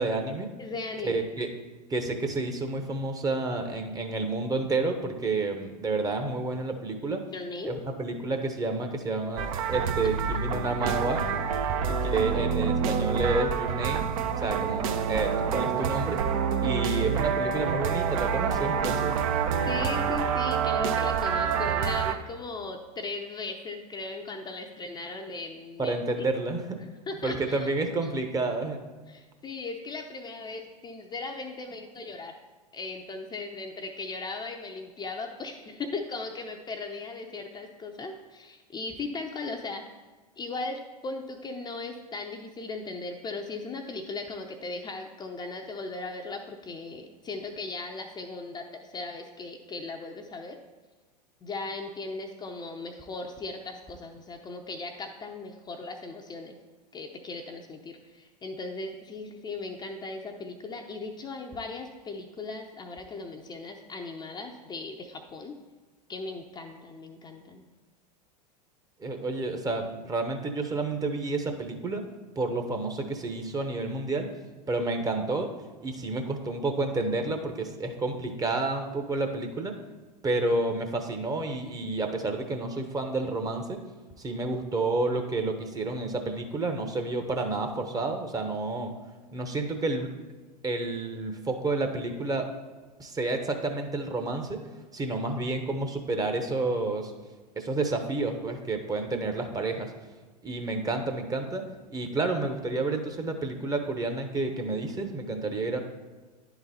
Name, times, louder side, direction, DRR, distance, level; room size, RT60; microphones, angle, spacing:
voice 1, 0.0-0.5 1.0-1.5 1.9-7.2 7.6-11.2 12.0-14.1 14.4-16.2 16.6-19.2 25.8-26.8 27.2-28.8 69.0-72.1 72.4-74.3 74.7-75.5 75.8-79.7 80.2-83.8 84.2-88.9 89.3-90.1 90.6-92.5 93.0-94.6 94.9-97.1 97.6-99.9 100.4-105.8, right 3 dB, 15° right, 5 dB, 0.9 m, -30 dB
voice 2, 0.6-1.2 7.3-7.8 16.6-16.7 19.6-25.9 27.1-27.7 29.1-32.4 32.7-39.9 40.4-50.6 51.4-56.6 56.9-65.6 66.1-67.6, left 3 dB, 20° left, 3 dB, 0.6 m, -37 dB
sound 1, 9.4-22.2, right 7 dB, 55° right, 0.7 m, -27 dB
10.5 x 4.0 x 4.2 m, 1.3 s
figure-of-eight pair, 85°, 21 cm